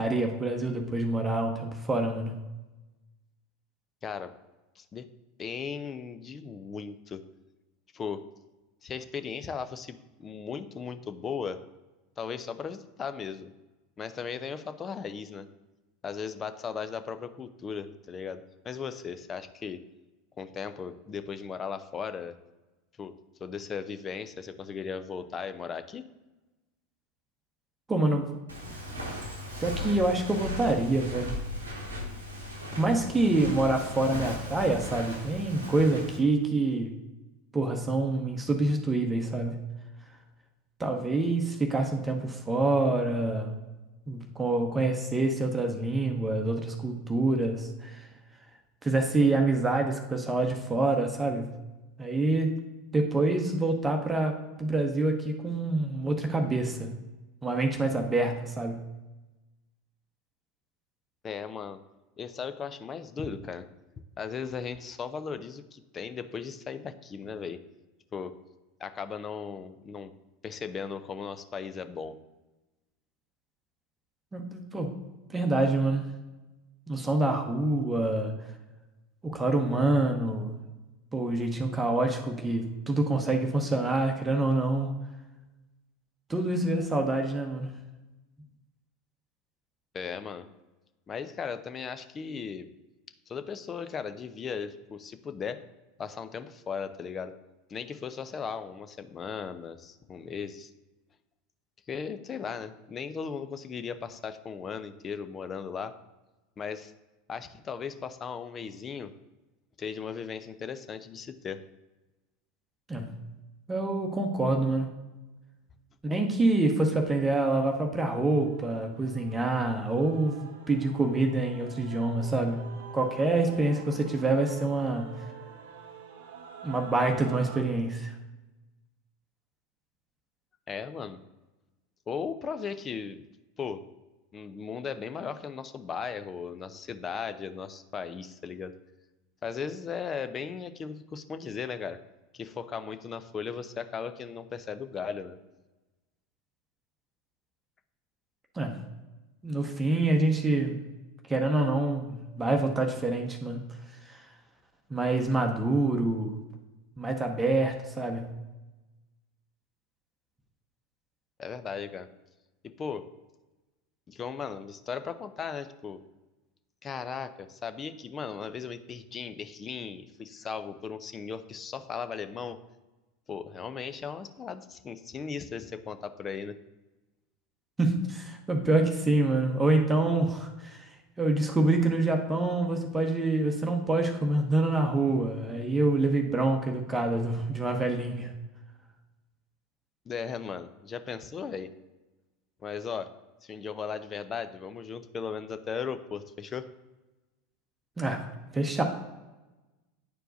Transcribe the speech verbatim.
Maria pro Brasil depois de morar um tempo fora, mano? Cara, depende muito. Tipo, se a experiência lá fosse muito, muito boa, talvez só pra visitar mesmo. Mas também tem o fator raiz, né? Às vezes bate saudade da própria cultura, tá ligado? Mas você, você acha que com o tempo, depois de morar lá fora, tipo, toda essa vivência, você conseguiria voltar e morar aqui? Pô, mano, pior que eu acho que eu voltaria, velho. Por mais que morar fora me atraia, sabe? Tem coisa aqui que, porra, são insubstituíveis, sabe? Talvez ficasse um tempo fora, co- conhecesse outras línguas, outras culturas, fizesse amizades com o pessoal lá de fora, sabe? Aí depois voltar para o Brasil aqui com outra cabeça, uma mente mais aberta, sabe? É, mano. E sabe o que eu acho mais doido, cara? Às vezes a gente só valoriza o que tem depois de sair daqui, né, velho? Tipo, acaba não, não percebendo como o nosso país é bom. Pô, verdade, mano. O som da rua, o claro humano, pô, o jeitinho caótico que tudo consegue funcionar, querendo ou não. Tudo isso vira saudade, né, mano? É, mano. Mas, cara, eu também acho que toda pessoa, cara, devia, tipo, se puder, passar um tempo fora, tá ligado? Nem que fosse só, sei lá, umas semanas, um mês. Porque, sei lá, né? Nem todo mundo conseguiria passar, tipo, um ano inteiro morando lá. Mas acho que talvez passar um mesinho seja uma vivência interessante de se ter. É, eu concordo, mano. Nem que fosse pra aprender a lavar a própria roupa, cozinhar, ou pedir comida em outro idioma, sabe? Qualquer experiência que você tiver vai ser uma, uma baita de uma experiência. É, mano. Ou pra ver que, pô, o mundo é bem maior que o nosso bairro, nossa cidade, nosso país, tá ligado? Às vezes é bem aquilo que costumam dizer, né, cara? Que focar muito na folha você acaba que não percebe o galho, né? É, no fim, a gente, querendo ou não, vai voltar diferente, mano. Mais maduro, mais aberto, sabe? É verdade, cara. E, pô, então, mano, história pra contar, né? Tipo, caraca, sabia que, mano, uma vez eu me perdi em Berlim, fui salvo por um senhor que só falava alemão. Pô, realmente é umas paradas assim, sinistras de você contar por aí, né? O pior que sim, mano. Ou então, eu descobri que no Japão você pode, você não pode comer andando na rua. Aí eu levei bronca educada do- de uma velhinha. É, mano, já pensou, aí? Mas, ó, se um dia eu rolar de verdade, vamos junto pelo menos até o aeroporto, fechou? Ah, fechar.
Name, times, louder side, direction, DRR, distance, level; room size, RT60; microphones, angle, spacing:
voice 1, 0.0-2.4 27.9-28.3 29.6-31.3 32.7-36.9 37.5-39.7 40.8-43.6 44.1-48.0 48.8-51.6 52.0-52.6 52.9-56.9 57.4-58.9 74.3-76.1 76.9-78.3 79.2-80.6 81.1-85.0 86.3-87.7 112.9-113.2 113.7-114.9 116.0-125.2 126.6-128.1 148.6-148.9 149.4-150.8 151.3-153.7 154.1-154.2 154.9-156.4 157.0-158.3 177.8-180.9 181.2-188.4 198.0-198.8, right 2 dB, 15° right, 3 dB, 0.9 m, -27 dB
voice 2, 4.0-4.3 4.8-5.1 5.4-7.2 7.9-8.2 8.8-11.6 12.2-13.5 14.0-15.5 16.0-19.8 20.4-22.3 23.0-23.1 23.4-26.0 61.2-61.8 62.2-63.7 64.2-67.6 68.1-68.4 68.8-70.1 70.4-72.2 89.9-90.5 91.1-92.7 93.3-95.6 96.0-97.4 97.7-100.7 101.9-105.9 106.6-106.9 107.3-109.1 109.8-111.6 130.7-131.2 132.1-133.2 133.6-133.8 134.3-138.7 139.4-142.0 142.3-145.4 161.4-162.1 162.6-163.1 164.1-166.0 166.8-172.6 173.3-176.6 190.1-191.7 192.6-193.1 193.4-196.7, left 6 dB, 30° left, 11 dB, 0.5 m, -37 dB
Walk footsteps, 28.5-36.2, left 1 dB, 85° right, 1.0 m, -37 dB
Male singing / Female singing / Musical instrument, 118.1-127.6, right 7 dB, 65° right, 0.6 m, -47 dB
9.8 x 4.5 x 2.6 m, 1.1 s
figure-of-eight pair, 80°, 0 cm